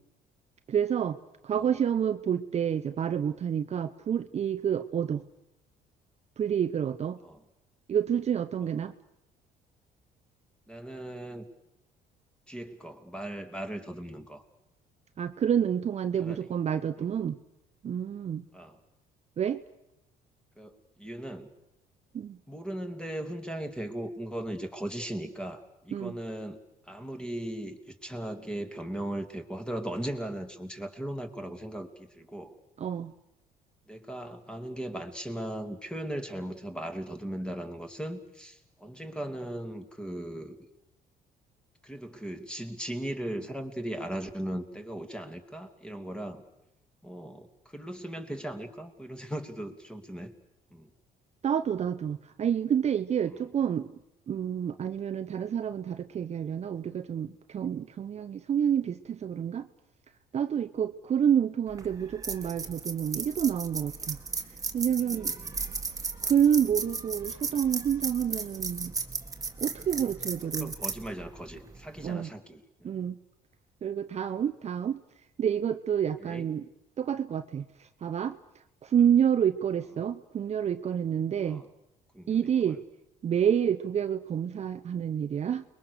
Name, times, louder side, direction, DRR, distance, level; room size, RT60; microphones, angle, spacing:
voice 1, 0.7-1.2 1.4-5.2 6.4-7.2 7.9-8.9 15.2-17.4 17.8-18.4 19.4-19.6 22.1-22.4 25.9-26.2 32.8-33.1 51.4-53.9 54.3-59.7 60.3-64.2 64.7-65.3 66.2-68.9 69.6-70.7 72.0-72.3 72.8-73.2 73.8-75.0 75.4-76.7 77.0-77.6 78.0-78.4 78.8-81.6 82.3-82.8 83.2-85.6, right 8 dB, 40° right, 9 dB, 0.8 m, -28 dB
voice 2, 10.7-11.5 12.5-14.4 16.2-16.5 17.0-17.1 18.5-18.8 20.6-21.5 22.5-26.6 26.9-32.5 33.9-40.5 41.8-46.4 47.0-50.3 50.7-50.9 53.2-53.4 65.0-65.6 70.4-72.9 76.2-76.5 81.4-81.7 82.1-82.8, right 1 dB, 5° left, 6 dB, 2.8 m, -38 dB
sound 1, 61.7-72.1, right 4 dB, 20° right, 1.9 m, -36 dB
29.5 x 22.0 x 6.8 m, 0.86 s
cardioid pair, 110°, 17 cm